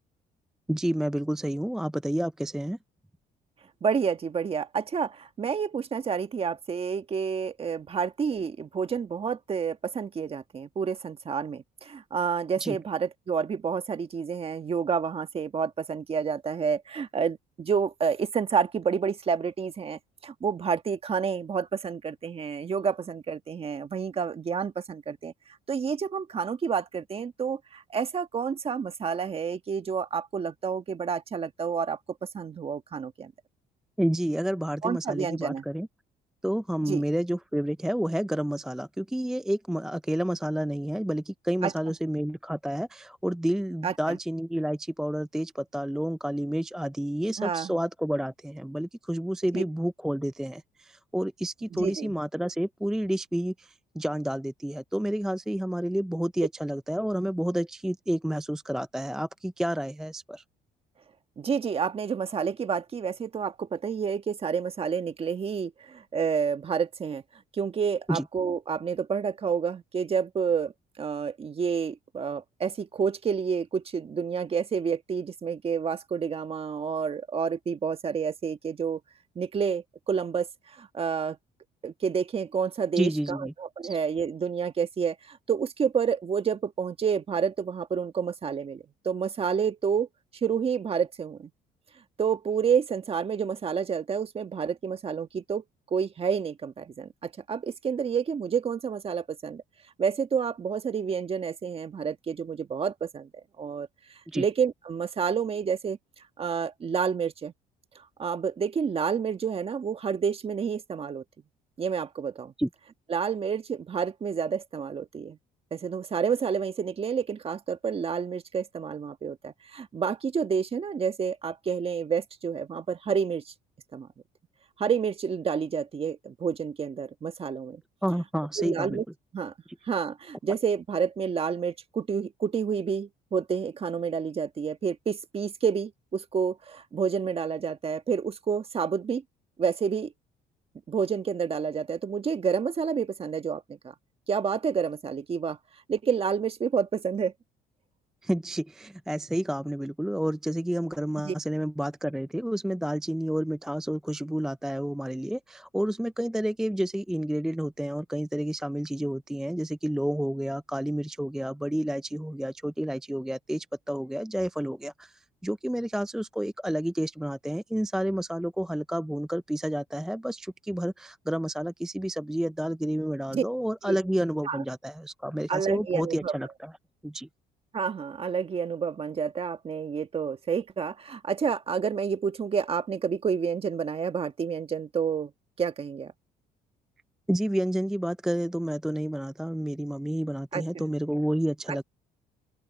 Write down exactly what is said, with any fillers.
जी, मैं बिल्कुल सही हूँ। आप बताइए आप कैसे हैं? बढ़िया जी, बढ़िया। अच्छा, मैं ये पूछना चाह रही थी आपसे कि अ, भारतीय भोजन बहुत पसंद किए जाते हैं पूरे संसार में। अ, जैसे जी, भारत की और भी बहुत सारी चीज़ें हैं, योगा वहाँ से बहुत पसंद किया जाता है। अ, जो अ, इस संसार की बड़ी-बड़ी सेलिब्रिटीज़ हैं, वो भारतीय खाने बहुत पसंद करते हैं, योगा पसंद करते हैं, वहीं का ज्ञान पसंद करते हैं। तो ये जब हम खानों की बात करते हैं, तो ऐसा कौन-सा मसाला है कि जो आपको लगता हो कि बड़ा अच्छा लगता हो और आपको पसंद हो खानों के अंदर? जी, अगर भारतीय कौन-सा मसाले की व्यंजन बात है? करें, तो हम जी, मेरा जो फ़ेवरेट है वो है गरम मसाला क्योंकि ये एक म अकेला मसाला नहीं है बल्कि कई मसालों अच्छा, से मेल खाता है और दिल अच्छा। दालचीनी, इलायची पाउडर, तेज पत्ता, लौंग, काली मिर्च आदि ये सब हाँ, स्वाद को बढ़ाते हैं, बल्कि खुशबू से भी ठीक। भूख खोल देते हैं और इसकी जी, थोड़ी-सी जी। मात्रा से पूरी डिश भी जान डाल देती है। तो मेरे ख़्याल से ये हमारे लिए बहुत ही अच्छा लगता है और हमें बहुत अच्छी एक महसूस कराता है। आपकी क्या राय है इस पर? जी, जी, आपने जो मसाले की बात की वैसे तो आपको पता ही है कि सारे मसाले निकले ही अ, भारत से हैं क्योंकि जी, आपको आपने तो पढ़ रखा होगा कि जब अ, ये अ, ऐसी खोज के लिए कुछ दुनिया के ऐसे व्यक्ति जिसमें कि वास्को डी गामा और और भी बहुत सारे ऐसे कि जो निकले कोलंबस अ, कि देखें कौन-सा जी, देश जी, जी, जी। कहाँ-कहाँ पर है, ये दुनिया कैसी है। तो उसके ऊपर वो जब पहुँचे भारत तो वहाँ पर उनको मसाले मिले। तो मसाले तो शुरू ही भारत से हुए हैं। तो पूरे संसार में जो मसाला चलता है उसमें भारत के मसालों की तो कोई है ही नहीं कंपैरिज़न। अच्छा, अब इसके अंदर ये है कि मुझे कौन-सा मसाला पसंद है। वैसे तो आप बहुत सारी व्यंजन ऐसे हैं भारत के जो मुझे बहुत पसंद है और जी, लेकिन मसालों में जैसे अ, लाल मिर्च है। अब देखिए लाल मिर्च जो है ना वो हर देश में नहीं इस्तेमाल होती, ये मैं आपको बताऊँ। जी, लाल मिर्च भारत में ज़्यादा इस्तेमाल होती है। वैसे तो सारे मसाले वहीं से निकले हैं लेकिन ख़ास तौर पर लाल मिर्च का इस्तेमाल वहाँ पे होता है। बाकी जो देश है ना जैसे आप कह लें वेस्ट जो है वहाँ पर हरी मिर्च इस्तेमाल होती है। हरी मिर्च डाली जाती है भोजन के अंदर मसालों में। हाँ, हाँ, तो सही कहा लाल बिल्कुल। मिर्च हाँ, जी, हाँ, जैसे भारत में लाल मिर्च कुटी हुई कुटी हुई भी होते हैं, खानों में डाली जाती है, फिर पीस पीस के भी उसको भोजन में डाला जाता है, फिर उसको साबुत भी वैसे भी भोजन के अंदर डाला जाता है। तो मुझे गरम मसाला भी पसंद है जो आपने कहा, क्या बात है गरम मसाले की, वाह! लेकिन लाल मिर्च भी बहुत पसंद है। जी, ऐसे ही कहा आपने बिल्कुल और जैसे कि हम गरम जी, मसाले में बात कर रहे थे, उसमें दालचीनी और मिठास और खुशबू लाता है वो हमारे लिए और उसमें कई तरह के जैसे इंग्रीडिएंट होते हैं और कई तरह की शामिल चीज़ें होती हैं, जैसे कि लौंग हो गया, काली मिर्च हो गया, बड़ी इलायची हो गया, छोटी इलायची हो गया, तेज पत्ता हो गया, जायफल हो गया, जो कि मेरे ख़्याल से उसको एक अलग ही टेस्ट बनाते हैं। इन सारे मसालों को हल्का भूनकर पीसा जाता है, बस चुटकी भर गरम मसाला किसी भी सब्ज़ी या दाल ग्रेवी में डाल जी, दो और जी, अलग ही अनुभव बन हाँ, जाता है उसका। मेरे ख़्याल से अलग वो ही बहुत ही अनुभव अच्छा है। लगता है। जी। हाँ, हाँ, अलग ही अनुभव बन जाता है, आपने ये तो सही कहा। अच्छा, अगर मैं ये पूछूँ कि आपने कभी कोई व्यंजन बनाया भारतीय व्यंजन तो क्या कहेंगे आप? जी, व्यंजन की बात करें तो मैं तो नहीं बनाता, मेरी मम्मी ही बनाती हैं, अच्छा, तो मेरे को वो ही अच्छा अ लग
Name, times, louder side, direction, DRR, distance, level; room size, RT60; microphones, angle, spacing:
voice 1, 0.7-2.8 12.6-12.8 34.0-35.9 36.4-60.4 68.1-68.2 83.0-83.5 83.8-84.0 104.3-104.4 112.6-112.7 128.0-129.0 148.2-165.1 165.4-176.7 177.0-177.3 187.3-191.8, equal, 5° right, 0.4 m, -30 dB
voice 2, 3.8-25.3 25.7-32.0 32.3-33.3 34.8-35.6 36.8-37.0 41.6-41.7 43.8-44.2 47.4-47.8 49.5-49.6 51.7-52.1 61.4-67.2 67.5-79.0 79.3-81.4 81.8-90.1 90.4-91.5 92.2-95.6 95.9-99.6 100.0-103.3 103.6-103.9 104.3-106.0 106.4-107.5 108.2-111.2 111.8-112.5 113.1-115.4 115.7-123.5 123.9-124.1 124.8-127.8 128.6-129.0 129.3-129.5 129.8-139.2 139.6-140.1 140.9-143.8 144.3-145.6 145.9-147.3 151.2-151.3 173.3-173.4 173.8-174.0 174.4-174.6 175.5-176.3 177.7-185.3 185.6-186.1 190.5-190.8 191.7-191.8, right 6 dB, 35° right, 1.5 m, -29 dB
open air
cardioid pair, 110°, 17 cm